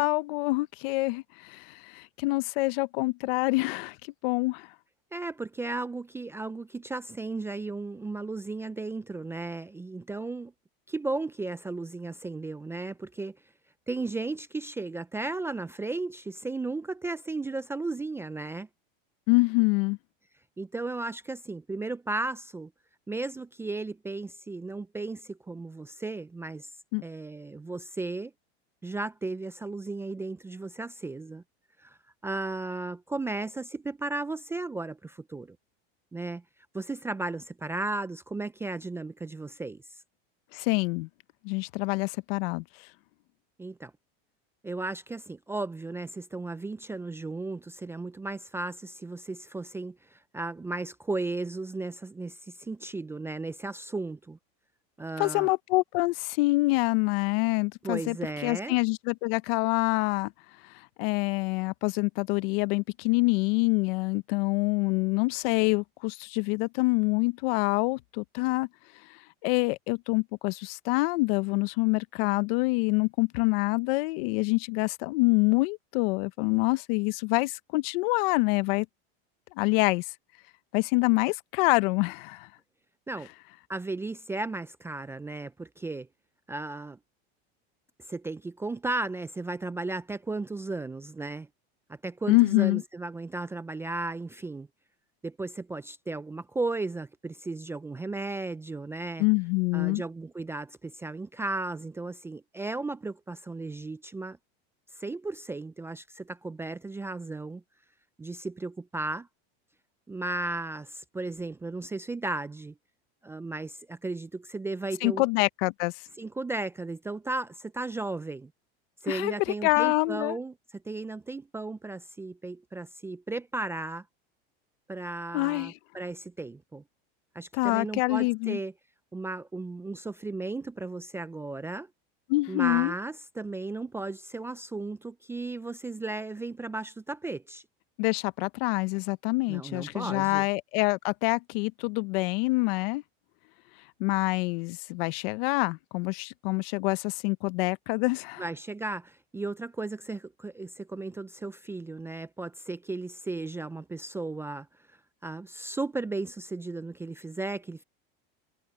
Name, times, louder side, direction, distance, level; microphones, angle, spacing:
voice 1, 0.0-4.7 19.3-20.0 26.9-27.0 40.5-41.1 41.4-42.6 55.2-58.2 58.4-60.3 60.6-60.7 61.0-68.7 69.1-78.9 79.5-80.1 80.7-82.5 92.3-92.8 99.2-100.0 115.0-115.9 119.1-120.4 125.3-125.7 127.5-128.6 132.3-132.9 138.0-143.0 144.0-148.4, left 26 dB, 65° left, 1.1 m, -26 dB
voice 2, 5.1-10.5 10.9-13.4 13.9-18.7 20.6-22.7 23.1-26.7 27.0-28.3 28.8-31.4 31.8-35.6 36.1-36.4 36.7-39.8 43.6-43.9 44.6-54.4 55.0-55.5 57.8-58.8 83.1-83.3 83.7-86.1 86.5-87.0 88.1-91.5 92.0-94.7 95.2-99.3 99.7-104.4 105.0-107.6 108.2-109.3 110.1-112.7 113.2-115.2 116.2-118.5 119.0-120.5 120.9-124.0 124.9-126.8 127.3-128.7 129.1-131.9 132.5-137.6 139.5-140.5 148.4-154.7 155.2-157.8, right 2 dB, 10° right, 0.4 m, -35 dB
supercardioid pair, 130°, 31 cm